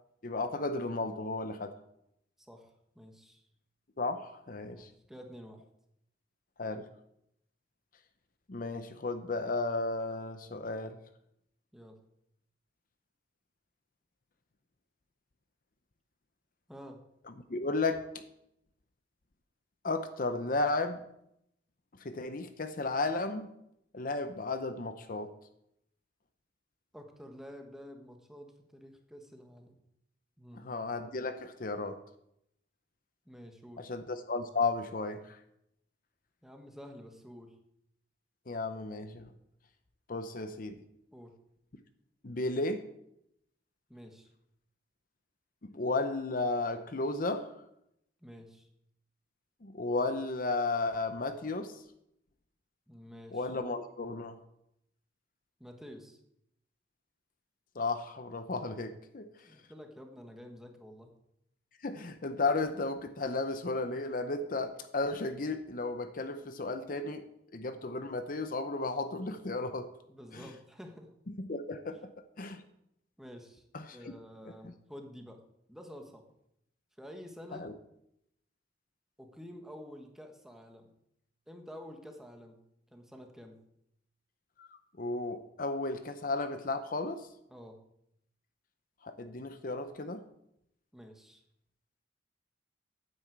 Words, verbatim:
يبقى اعتقد رونالدو هو اللي خدها. صح. ماشي. صح ماشي. ماشي كده اتنين واحد. حلو. ماشي خد بقى سؤال. يلا. اه. بيقول لك اكتر لاعب في تاريخ كأس العالم لعب عدد ماتشات. اكتر لاعب لعب ماتشات في تاريخ كأس العالم. مم. ها هدي لك اختيارات ماشي قول. عشان ده سؤال صعب شوية. يا عم سهل بس قول. يا عم ماشي. بص يا سيدي، قول. بيليه ماشي. ولا كلوزا ماشي. ولا ماتيوس ولا ماشي. مارادونا. ماتيوس. صح برافو عليك. قلت لك يا ابني انا جاي مذاكر والله. انت عارف انت ممكن تحلها بسهولة ليه؟ لان انت، انا مش هجيب لو بتكلم في سؤال تاني اجابته غير ماتيوس عمري ما هحطه في الاختيارات. بالظبط. ماشي. آه، خد دي بقى، ده سؤال صعب. في أي سنة أقيم أول كأس عالم؟ إمتى أول كأس عالم؟ كان سنة كام؟ واول كاس عالم اتلعب خالص، اه. اديني اختيارات كده. ماشي.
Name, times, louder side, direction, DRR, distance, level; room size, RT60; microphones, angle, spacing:
voice 1, 0.2-1.8 4.0-4.9 6.6-6.8 8.5-11.0 17.5-18.2 19.8-21.1 22.0-23.5 23.9-25.3 30.5-32.0 33.8-35.4 38.5-39.3 40.1-40.8 42.2-42.9 45.6-47.5 49.6-51.8 53.3-54.4 57.8-59.3 61.8-67.2 67.5-69.9 70.3-70.5 71.3-72.0 72.4-72.6 73.7-74.1 74.6-74.7 77.5-77.7 84.6-84.7 85.0-87.3 89.0-90.3, left 3 dB, 50° left, 9 dB, 0.8 m, -34 dB
voice 2, 2.5-3.4 4.7-5.6 11.7-12.0 16.7-17.0 26.9-29.8 30.4-30.8 33.2-33.9 36.4-37.6 41.1-41.4 43.9-44.3 48.2-48.7 52.9-53.5 55.6-56.2 59.4-61.1 70.1-71.1 71.9-72.0 73.2-75.4 75.7-76.3 77.0-77.7 79.2-80.9 81.5-82.6 82.9-83.6 87.5-87.8 90.9-91.4, equal, ahead, 3 dB, 1.5 m, -50 dB
9.7 x 7.8 x 8.0 m, 0.79 s
head